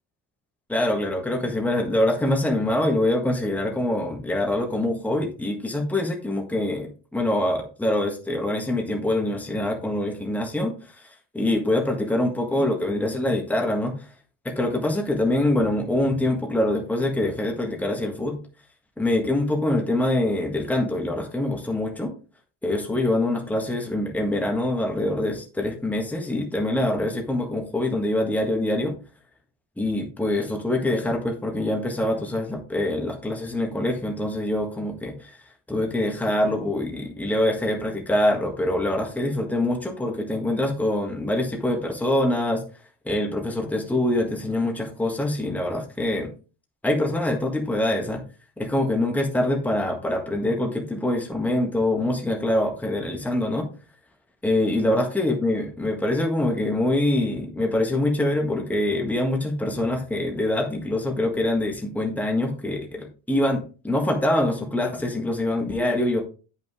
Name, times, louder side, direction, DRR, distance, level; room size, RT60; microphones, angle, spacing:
voice 1, 0.7-10.7 11.3-13.9 14.4-18.4 19.0-22.1 22.6-28.9 29.8-35.4 35.7-42.6 43.0-46.3 46.8-48.2 48.6-53.7 54.4-66.2, left 1 dB, 5° left, 1 dB, 1.5 m, -24 dB
9.0 x 5.7 x 3.6 m, 0.36 s
cardioid pair, 140°, 45 cm